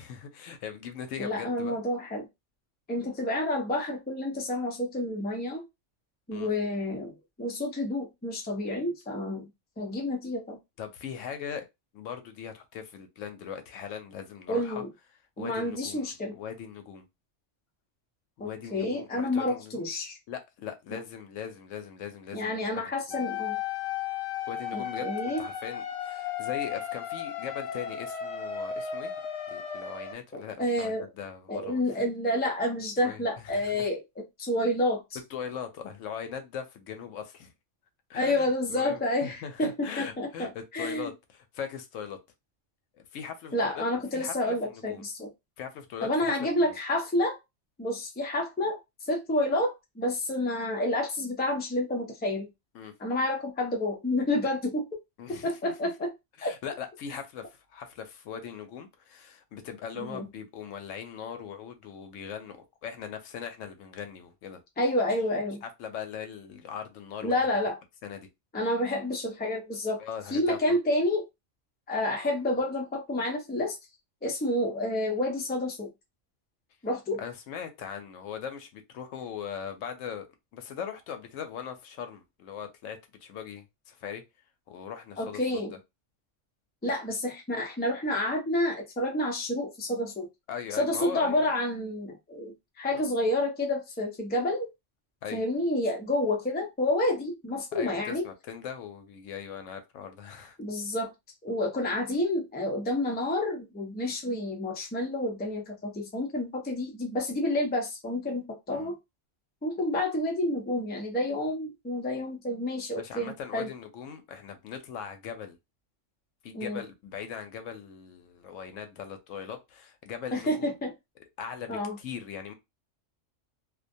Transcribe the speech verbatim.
هي بتجيب نتيجة لا هو بجد بقى. الموضوع حلو. انت بتبقى قاعد على البحر، كل اللي انت سامع صوت المية و... مم. وصوت هدوء مش طبيعي، ف... فهتجيب نتيجة طبعا. طب في حاجة برضو دي هتحطيها في البلان دلوقتي حالا، لازم نروحها. قولي. ما وادي عنديش النجوم، مشكلة. وادي النجوم. وادي اوكي، النجوم، انا رحت ما وادي النجوم؟ رحتوش. لا لا، لا لازم لازم لازم لازم لازم يعني نروح انا وادي حاسة ان اه وادي النجوم بجد. انت اوكي. حرفيا زي كان في جبل تاني اسمه اسمه ايه؟ العوينات ولا لا، مش العوينات آه... ده بره ال... مصر. ال... لا مش اسمه ده، ايه؟ لا آه... التويلات. الطويلات، اه العوينات ده في الجنوب اصلا. ايوه بالظبط، المهم ايوه. الطويلات، فاكس طويلات. في حفلة في لا الطويلات انا كنت وفي لسه حفلة هقول في لك فاكر النجوم. الصوت. في حفلة في طب الطويلات وفي انا حفلة في هجيب لك النجوم. حفله. بص، في حفله في التويلات، بس ما الاكسس بتاعها مش اللي انت متخيل. مم. انا معايا رقم حد جوه من البدو. لا لا، في حفلة في حفلة في وادي النجوم، بتبقى اللي هما مم. بيبقوا مولعين نار وعود وبيغنوا، واحنا نفسنا احنا اللي بنغني وكده. ايوه ايوه مش ايوه. حفلة بقى اللي هي عرض النار لا لا والحاجات لا، السنة دي. انا ما بحبش الحاجات بالظبط. اه الحاجات في دي مكان عارفة. تاني آه، احب برضه نحطه معانا في الليست، اسمه آه، وادي صدى صوت. رحتوا؟ انا سمعت عنه، هو ده مش بتروحوا آه، بعد؟ بس ده روحته قبل كده وانا في شرم، اللي هو طلعت بيتش باجي سفاري ورحنا صدى الصوت اوكي. ده. لا بس احنا احنا رحنا قعدنا اتفرجنا على الشروق في صدى صوت. ايوه ايوه، صدى ما صوت هو ده عبارة ايوه. عن حاجة صغيرة كده في في الجبل، ايوه فاهمني؟ هي جوه كده، هو وادي مفهومة ايوه، يعني. بتسمع بتنده وبيجي، ايوه انا عارف الحوار ده. بالظبط. وكنا قاعدين آه، قدامنا نار وبنشوي مارشميلو، والدنيا كانت لطيفة. ممكن نحط دي, دي بس دي بالليل بس، ممكن مم. نحطها. ممكن بعد وادي النجوم، يعني ده يوم وده يوم تاني. ماشي مش اوكي عامة وادي حلو. النجوم احنا بنطلع جبل، في مم. جبل بعيد عن جبل العوينات ده للطويلات، جبل النجوم، اعلى اه بكتير يعني.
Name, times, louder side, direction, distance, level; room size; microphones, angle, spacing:
voice 1, 0.0-1.8 6.3-6.5 10.8-11.7 11.9-14.8 15.4-17.1 18.4-19.9 20.3-22.8 23.1-23.2 24.5-25.1 25.4-29.1 29.5-31.8 33.0-33.9 35.3-37.5 38.1-42.2 43.0-45.1 45.6-46.3 46.6-46.8 52.7-52.9 55.2-55.9 56.4-64.6 65.6-67.5 68.0-68.3 70.0-70.8 77.2-84.2 84.7-85.6 90.5-91.5 92.9-93.0 95.2-95.4 97.7-100.6 108.7-108.9 113.0-115.6 116.4-120.7 121.4-122.5, left 7 dB, 90° left, 1.0 m, -40 dB
voice 2, 1.2-2.3 2.9-5.6 6.3-9.5 9.8-10.6 14.5-14.9 15.4-16.3 18.4-20.2 22.3-23.6 24.7-25.4 30.3-31.1 31.5-35.0 38.1-41.1 43.5-45.3 46.0-47.4 47.8-48.8 49.1-52.5 53.0-54.9 55.3-56.1 56.4-56.5 60.0-60.2 64.8-65.6 67.2-67.8 68.5-70.0 70.3-71.3 71.9-73.8 74.2-75.9 76.8-77.2 85.2-85.7 86.8-90.3 90.8-94.7 95.3-98.2 100.6-101.1 101.4-109.0 109.6-113.7 116.5-116.8 120.3-120.9 121.7-122.0, left 1 dB, 15° left, 0.4 m, -29 dB
Dover OH Siren Ambience Synth, 23.1-30.1, left 8 dB, 65° left, 0.8 m, -35 dB
2.4 x 2.2 x 2.6 m
omnidirectional pair, 1.3 m